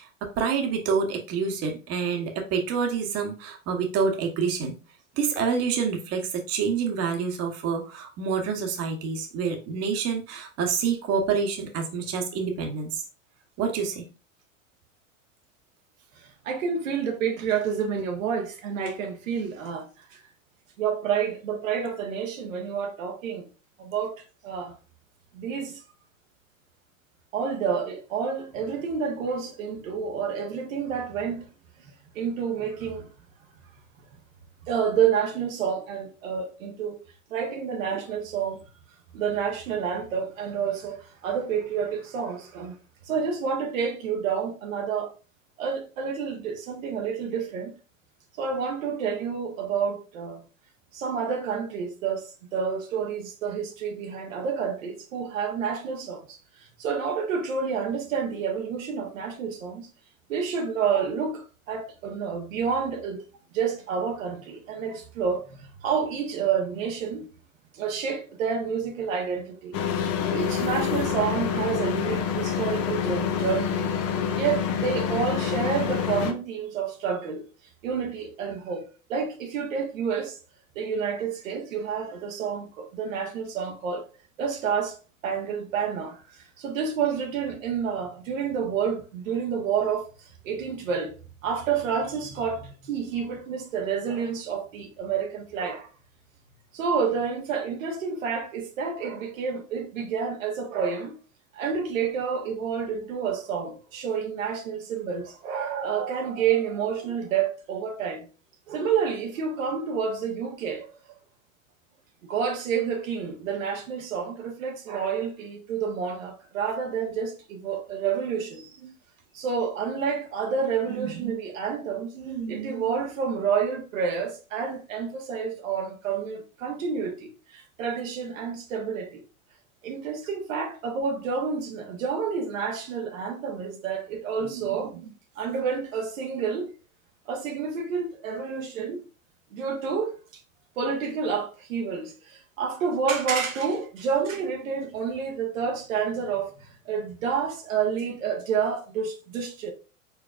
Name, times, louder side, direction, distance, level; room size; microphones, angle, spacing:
voice 1, 0.0-4.8 5.2-13.0 13.6-14.0, right 6 dB, 40° right, 1.2 m, -27 dB
voice 2, 16.2-20.2 20.8-23.5 23.8-24.7 25.3-25.8 27.3-31.5 32.1-33.1 34.6-37.0 37.3-38.6 39.1-42.7 43.0-45.1 45.6-47.7 48.4-50.4 50.9-59.9 60.3-63.2 63.5-67.3 67.7-69.8 70.3-74.0 74.3-77.4 77.8-80.4 80.7-84.0 84.4-85.0 85.2-91.2 91.4-95.9 96.7-101.1 101.5-108.3 108.7-110.9 112.2-118.9 119.3-129.2 129.8-136.7 137.3-139.1 139.5-140.4 140.8-149.7, right 6 dB, 75° right, 1.3 m, -29 dB
sound 1, 69.7-76.3, left 8 dB, 35° left, 0.8 m, -27 dB
4.8 x 4.4 x 2.4 m
hypercardioid pair, 105°, 40 cm